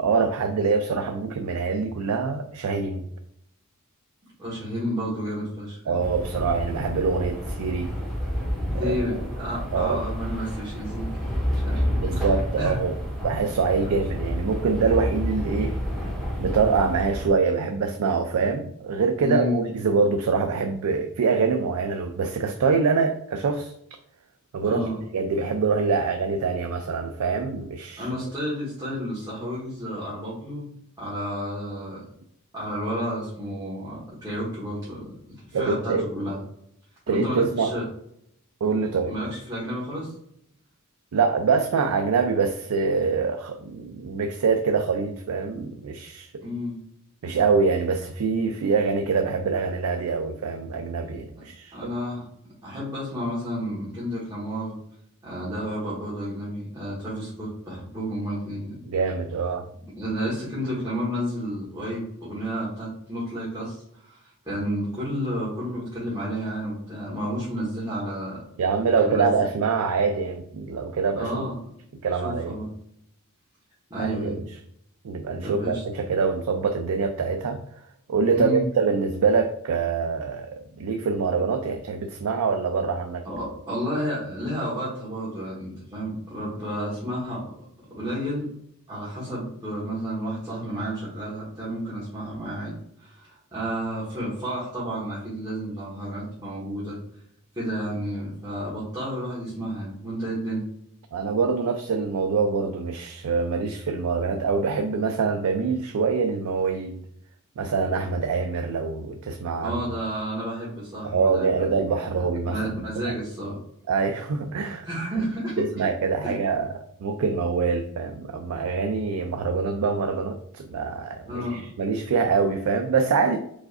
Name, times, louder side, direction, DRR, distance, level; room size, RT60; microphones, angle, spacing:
voice 1, 0.0-3.1 5.9-7.9 8.8-9.0 9.7-10.0 12.0-12.9 13.2-15.8 16.4-23.7 24.5-24.8 25.1-28.1 35.5-36.0 37.1-37.7 38.6-39.1 41.1-46.3 47.2-51.7 58.9-59.7 68.6-71.3 72.0-72.5 74.0-74.4 75.0-77.6 78.1-83.2 101.1-107.1 107.6-109.8 111.1-113.1 113.9-114.9 115.6-123.4, right 5 dB, 75° right, 6 dB, 0.4 m, -24 dB
voice 2, 4.4-6.0 8.8-11.1 11.5-12.8 19.2-19.6 24.6-25.0 28.0-30.7 31.0-32.0 32.5-36.4 37.1-37.9 39.1-40.1 46.4-46.8 51.7-52.2 52.6-54.8 55.2-58.8 60.0-68.4 69.0-69.4 71.2-71.6 72.1-72.7 73.9-74.3 75.4-75.8 78.3-78.6 83.2-87.5 87.9-88.5 88.9-97.0 97.6-100.7 109.6-111.7 112.1-113.6 114.8-115.7 116.2-116.3 121.3-121.7, equal, 15° right, -9 dB, 1.7 m, -31 dB
sound 1, 6.0-17.3, equal, ahead, 1.6 m, -29 dB
4.8 x 3.9 x 2.6 m, 0.73 s
head